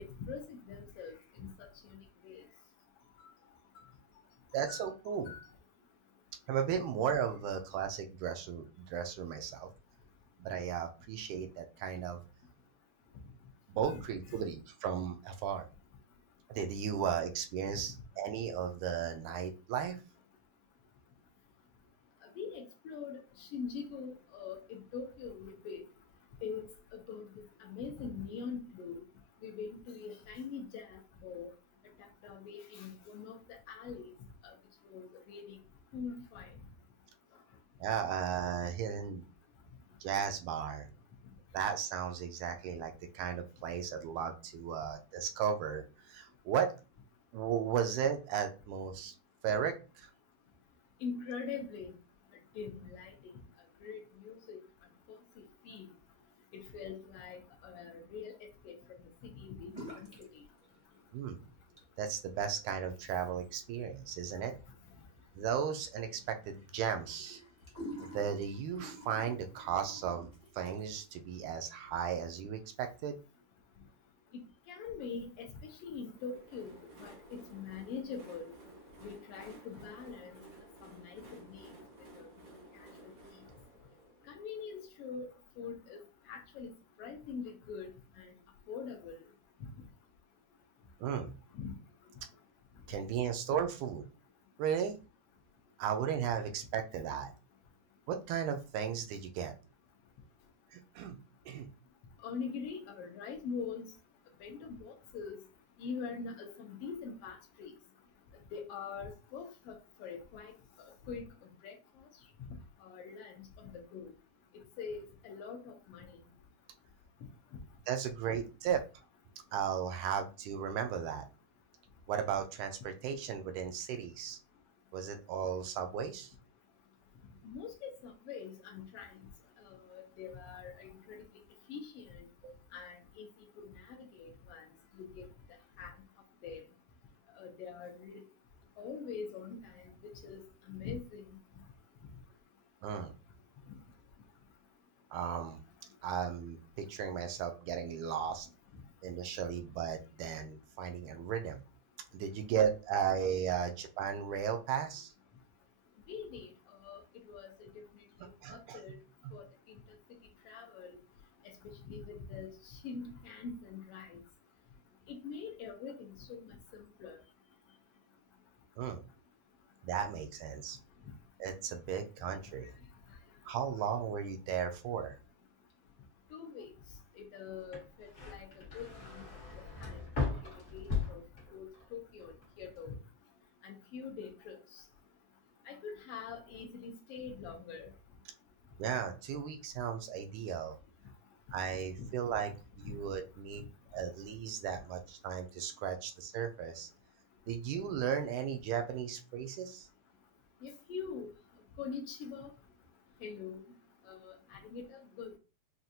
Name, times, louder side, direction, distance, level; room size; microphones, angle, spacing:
voice 1, 0.0-1.7 2.2-2.4 4.7-4.8 5.3-5.4 13.9-14.0 22.2-25.8 26.4-27.3 27.6-29.0 29.4-31.5 32.2-34.1 34.4-34.5 34.8-35.6 35.9-36.5 51.0-51.9 52.5-53.1 53.8-54.6 55.1-55.2 55.7-55.9 56.5-58.3 58.6-59.1 59.4-60.4 74.7-78.5 79.0-80.4 80.8-81.7 82.2-82.3 83.0-83.1 84.3-85.3 85.6-86.0 86.3-86.7 87.0-87.9 88.2-88.3 88.7-89.2 91.5-91.7 102.2-103.9 104.4-105.4 105.8-107.7 108.5-110.5 110.8-111.3 111.6-111.7 112.8-114.1 114.8-116.2 127.4-129.1 129.7-131.2 131.7-132.2 132.7-133.3 133.6-134.6 135.0-135.3 135.8-135.9 136.4-136.6 137.4-138.2 138.8-140.4 140.7-141.3 143.7-143.8 156.1-156.5 156.8-157.0 157.3-157.7 158.5-159.0 159.3-159.5 160.5-160.9 161.4-161.5 161.8-164.2 165.1-167.2 176.3-176.7 177.2-179.2 179.8-180.0 180.4-181.2 181.5-182.9 183.6-184.8 185.7-187.9 192.8-192.9 200.6-201.3 201.8-202.5 203.2-203.6 204.1-205.4, left 6 dB, 80° left, 1.3 m, -44 dB
voice 2, 4.5-5.3 6.5-9.7 10.4-12.2 13.7-15.7 16.5-20.0 37.8-39.2 40.0-40.9 41.5-46.7 47.3-49.1 49.4-50.1 61.1-61.4 62.0-64.5 65.4-67.4 68.0-70.3 70.6-73.2 91.0-91.3 92.9-94.1 94.6-95.0 95.8-97.3 98.1-99.5 100.7-101.2 101.5-101.7 117.9-118.8 119.5-121.3 122.1-124.4 124.9-126.3 132.4-132.5 142.8-143.1 145.1-145.6 146.0-148.5 149.0-151.6 152.1-155.1 158.4-158.8 168.8-169.0 169.8-170.8 171.4-172.7 173.5-175.1 188.8-190.8 191.5-192.5 192.8-193.7 193.9-196.9 197.5-199.9, right 8 dB, 90° right, 2.1 m, -35 dB
sound 1, 59.7-60.3 60.6-61.2 61.6-71.1, equal, 40° right, 0.5 m, -50 dB
Train, 75.8-85.5, right 2 dB, 75° right, 0.7 m, -55 dB
sound 2, 177.6-181.9 182.2-182.8, left 4 dB, 55° left, 0.8 m, -38 dB
5.8 x 2.4 x 2.6 m
omnidirectional pair, 3.5 m